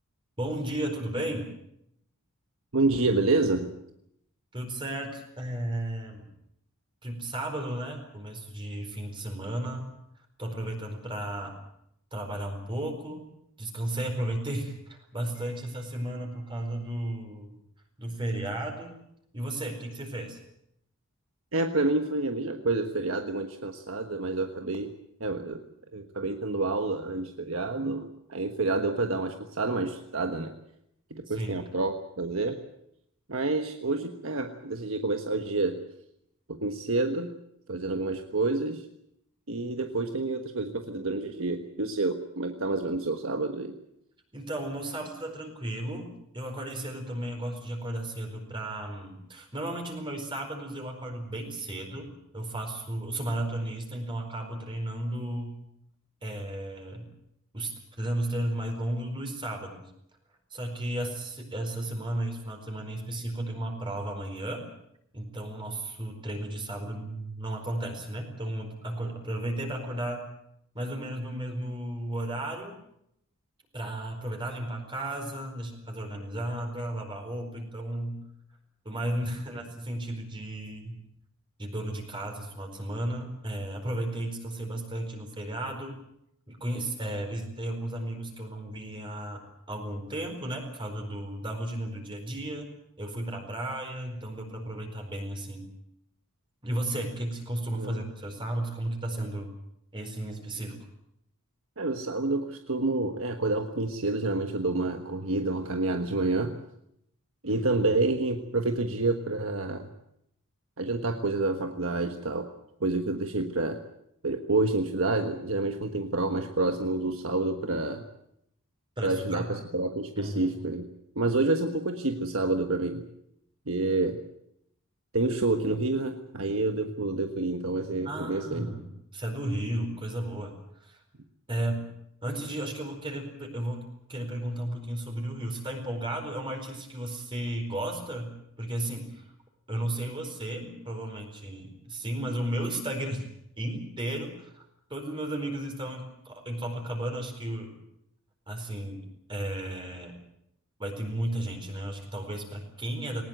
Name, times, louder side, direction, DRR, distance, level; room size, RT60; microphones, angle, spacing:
voice 1, 0.4-1.5 4.5-6.3 7.0-9.9 10.4-11.6 12.1-13.3 13.6-17.6 18.0-19.0 19.3-20.4 31.3-31.6 44.3-55.6 56.2-57.1 57.5-59.9 60.5-64.7 65.1-70.3 70.7-72.8 73.7-78.2 78.8-81.0 81.6-86.0 86.5-89.4 89.7-92.7 93.0-95.7 96.6-99.5 99.9-100.8 119.0-119.5 120.2-120.6 128.0-131.0 131.5-131.9 132.2-139.3 139.7-143.3 143.6-144.6 144.9-147.7 148.5-150.2 150.8-153.2, right 1 dB, 25° right, 4 dB, 4.6 m, -34 dB
voice 2, 2.7-3.7 21.5-24.9 25.2-25.6 25.9-30.5 31.1-32.6 33.3-35.8 36.5-37.3 37.7-38.9 39.5-43.7 79.0-79.3 97.8-98.0 101.8-106.6 107.4-109.9 110.8-112.5 112.8-113.8 114.2-118.0 119.0-120.9 121.1-123.0 123.7-124.2 125.1-128.7, right 2 dB, 70° right, 6 dB, 1.4 m, -28 dB
19.5 x 19.0 x 9.2 m, 0.77 s
head